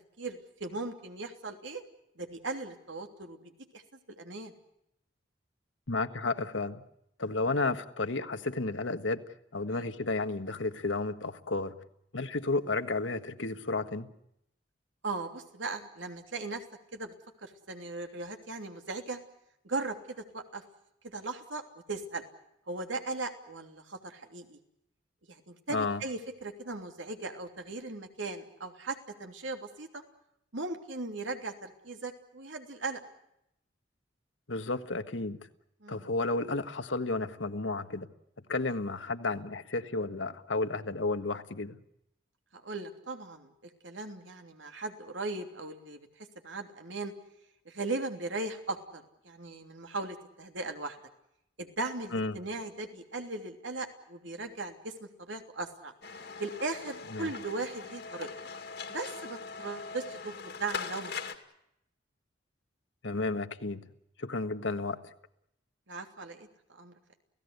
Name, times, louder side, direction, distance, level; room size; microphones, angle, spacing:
voice 1, 0.2-1.8 2.2-4.5 9.7-9.9 15.0-16.6 16.9-17.1 17.4-19.2 19.6-20.6 21.0-22.2 22.7-24.6 25.3-30.0 30.5-33.0 35.8-36.1 42.5-47.1 47.6-51.0 51.6-55.9 56.4-58.3 58.9-61.4 65.9-67.2, right 3 dB, 85° right, 3.1 m, -38 dB
voice 2, 5.9-6.8 7.2-11.8 12.1-14.1 25.7-26.0 34.5-35.4 35.9-38.1 38.5-41.8 52.1-52.4 57.1-57.3 63.0-63.9 64.2-65.1, left 3 dB, 85° left, 1.6 m, -32 dB
sound 1, 56.0-61.4, left 4 dB, 60° left, 2.2 m, -41 dB
29.5 x 17.0 x 8.1 m
head